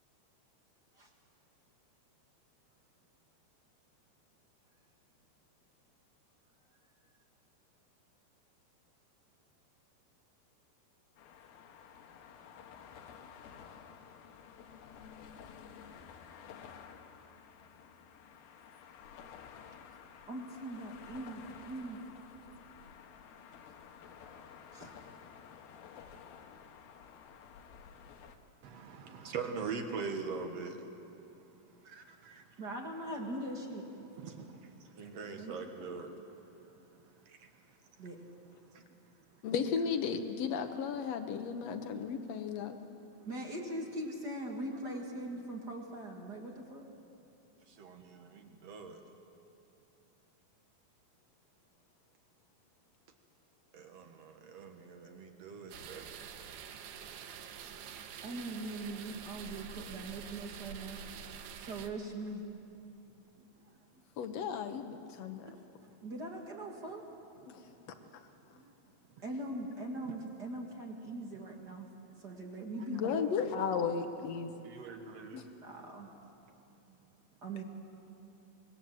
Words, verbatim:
Turn the replays off, bitch. Bro, I don't know how to do that shit. You can't so I can do it. Bitch, you need to get our Clubhouse then. You know how to turn the replays off. Man, it just keeps saying replays hidden from profile. Like, what the fuck? That shit on here, we can do it. I don't know, I don't even let me do it. I don't even I don't give a fuck about nothing else right now. So rush me. Oh, that all you been talking about. But I don't get no fuck. And I'm, and I'm, and I'm kind of easy right now. So just let me be. Good, you're always easy. No. I mean.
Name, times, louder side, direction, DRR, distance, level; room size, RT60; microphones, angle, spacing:
sound 1, 11.2-28.4, left 7 dB, 90° left, 3.1 m, -53 dB
voice 1, 20.3-22.0 24.7-24.9 32.6-33.8 35.4-35.9 38.0-38.2 43.2-46.8 58.2-61.0 61.6-62.4 66.0-67.0 69.2-71.9 72.2-73.4 75.6-76.1 77.4-77.6, right 1 dB, 35° right, 1 dB, 1.9 m, -41 dB
voice 2, 28.6-30.9 31.8-32.6 34.2-37.8 38.7-38.9 47.7-49.0 53.7-56.1 57.6-57.8 61.6-61.7 65.4-65.7 68.5-68.7 69.1-69.2 70.0-70.2 72.3-72.4 74.6-75.5, right 5 dB, 55° right, 5 dB, 2.2 m, -44 dB
voice 3, 39.4-42.8 64.2-65.5 67.5-67.6 72.9-74.5 75.3-75.4, left 6 dB, 70° left, 7 dB, 1.6 m, -34 dB
sound 2, 55.7-61.9, right 7 dB, 85° right, 2.9 m, -47 dB
26.0 x 21.0 x 7.6 m, 2.8 s
omnidirectional pair, 4.3 m